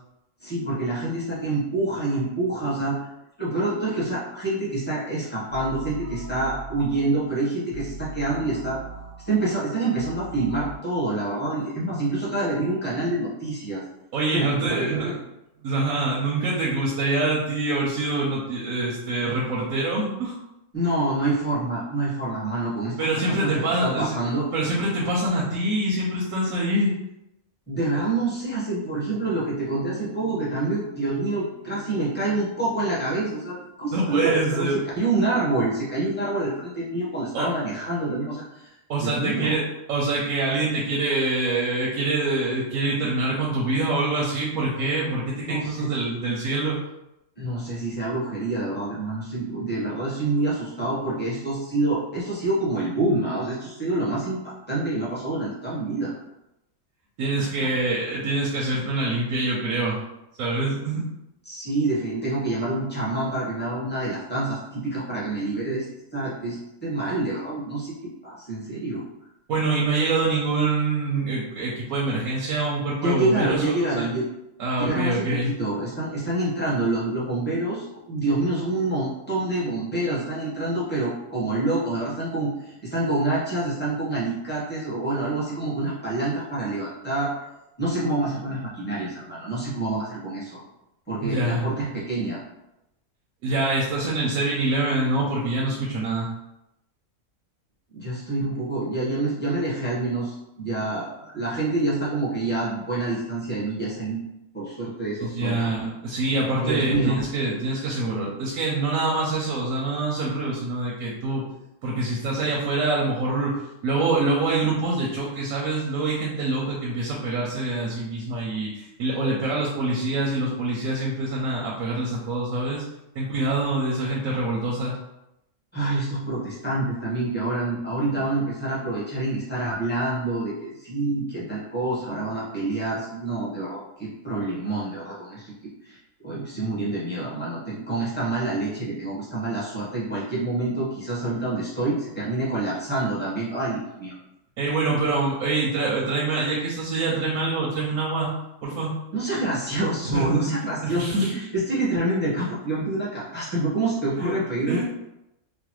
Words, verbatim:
Sí, porque la gente está que empuja y empuja, o sea, lo peor de todo es que, o sea, gente que está escapando, gente que está huyendo, pero hay gente que se está quedando y está, está empezando, están empezando a filmar todo, la verdad. Y es más, incluso acaba de venir un canal de noticias. Oye, ¿no Como, te no ajá, nunca te gustaría a ti haber sido noti este, reportero? no, no hay forma, no hay forma, mano, con estas Pero cosas siempre te feas que están pa s pasando. pero siempre te pasan a ti, y siempre estás ahí. De verdad no sé, hace, por ejemplo, lo que te conté hace poco, que también, Dios mío, casi me cae un coco en la cabeza, o sea, cosas No tan locas, puede también se ser. cayó un árbol, se cayó un árbol de frente mío cuando estaba O manejando también, o sea, o Dios sea, te mío. quiere o sea, que alguien te quiere quiere quiere terminar con tu vida o algo así, ¿por qué? ¿Por qué te No caen cosas sé. del del cielo? No sé si sea brujería, de verdad, hermano, estoy, de verdad estoy muy asustado porque esto ha sido, esto ha sido como el boom, ¿ah? O sea, esto ha sido lo más impactante que me ha pasado durante toda mi vida. Tienes que tienes que hacerte una limpia, yo creo, ¿sabes? Sí, defin tengo que llamar a un chamán para que me haga una de las danzas típicas para que me libere de esta de este mal, de verdad, no sé qué pasa, en serio. Bueno, ¿y no ha llegado ningún e equipo de emergencia o un cuerpo Ya de llegaron, bomberos ya o llegaron, lle ah, llegaron okey, hace okey. poquito, están están entrando los los bomberos, Dios mío, son un montón de bomberos, están entrando, pero como locos, de verdad, están con están con hachas, están con alicates, o bueno, algo así como con unas palancas para levantar. No sé cómo van a hacer con las maquinarias, hermano, no sé cómo van a hacer con eso, porque la Ya. puerta es pequeña. Ya estás en el Seven Eleven, ¿no? Porque ya no escucho nada. Ya estoy un poco, ya ya me ya me alejé al menos, ya la gente ya está como que ya a buena distancia de mí, ya están, por suerte, de esa zona. Ya, sí, Pero Dios aparte tienes mío. que tienes que asegurar es que no nada más eso, o sea, no nada más el ruido, sino de que tú porque si estás allá afuera, a lo mejor luego luego hay grupos de choque, ¿sabes? Luego hay gente loca que empieza a pegarse a sí misma y y o le pega a los policías, y los policías empiezan a a pegarles a todos, ¿sabes? Ten cuidado de esa gente revoltosa. Ay, estos protestantes también que ahora ahorita van a empezar a aprovechar en estar hablando de que sí, que tal cosa, ahora van a pelearse. No, de verdad, qué problemón, de verdad, con eso y que, oye, me estoy muriendo de miedo, hermano. Te con esta mala leche que tengo, con esta mala suerte, en cualquier momento, quizás ahorita donde estoy, se termine colapsando también. Ay, Dios mío. Eh, bueno, pero, hey, tra tráeme, ya que estás allá, tráeme algo, tráeme un agua, porfa. No seas gracioso, no seas gracioso. Estoy estoy literalmente acá porque yo tuve una catástrofe. ¿Cómo se te ocurre pedirme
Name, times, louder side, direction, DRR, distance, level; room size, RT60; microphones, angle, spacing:
voice 1, 0.4-3.1 3.4-8.8 9.3-13.8 14.3-15.1 20.7-24.5 27.7-38.7 39.0-39.6 45.5-45.9 47.4-56.1 57.6-57.8 61.5-68.0 68.2-69.0 73.0-74.3 74.8-87.3 87.8-90.6 91.1-92.4 97.9-104.2 104.5-105.7 106.6-107.2 123.2-123.3 124.2-124.4 125.7-135.5 135.8-136.0 136.2-144.1 149.1-154.9, right 2 dB, 10° left, -8 dB, 0.9 m, -27 dB
sound 1, 5.5-10.8, right 3 dB, 40° left, 1.2 m, -39 dB
voice 2, 14.1-15.1 15.6-20.3 23.0-24.1 24.5-26.9 33.9-34.8 37.3-37.5 38.9-39.6 39.9-46.8 57.2-60.0 60.4-61.0 69.5-74.1 74.6-75.5 91.2-91.6 93.4-96.3 105.2-111.4 111.8-122.8 123.2-124.9 144.6-148.3 148.6-148.9 150.1-150.5 150.8-151.3 154.2-154.3 154.7-154.9, right 2 dB, 85° right, -4 dB, 1.0 m, -25 dB
3.1 x 2.1 x 3.0 m, 0.88 s
omnidirectional pair, 1.4 m